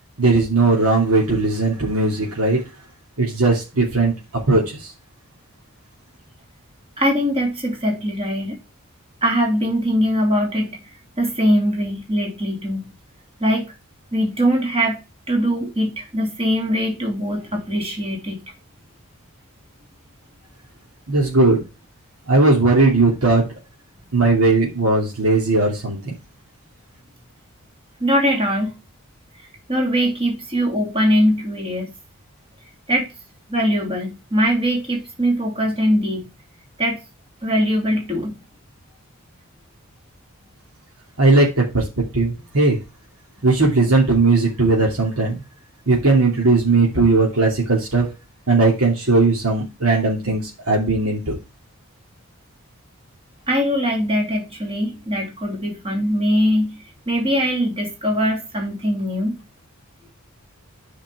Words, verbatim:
There is no wrong way to listen to music, right? It's just different approaches. I think that's exactly right. I have been thinking about it the same way lately too. Like, we don't have to do it the same way to both appreciate it. That's good. I was worried you thought my way was lazy or something. Not at all. Your way keeps you open and curious. That's valuable. My way keeps me focused and deep. That's valuable too. I like that perspective. Hey, we should listen to music together sometime. You can introduce me to your classical stuff and I can show you some random things I've been into. I do like that actually. That could be fun. May maybe I'll discover something new.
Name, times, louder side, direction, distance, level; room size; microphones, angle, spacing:
voice 1, 0.2-2.6 3.2-4.1 4.5-4.9 21.1-21.6 22.3-23.5 24.1-26.1 41.2-41.8 42.1-42.8 43.4-45.4 45.9-48.1 48.5-51.3, right 3 dB, 85° right, 2.7 m, -17 dB
voice 2, 7.0-8.6 9.2-12.9 13.4-13.7 14.1-15.0 15.3-18.4 28.0-28.7 29.7-31.9 32.9-33.1 33.5-36.3 36.8-37.0 37.4-38.3 53.5-56.8 57.1-59.4, equal, 25° right, 3.0 m, -21 dB
9.6 x 5.1 x 4.9 m
head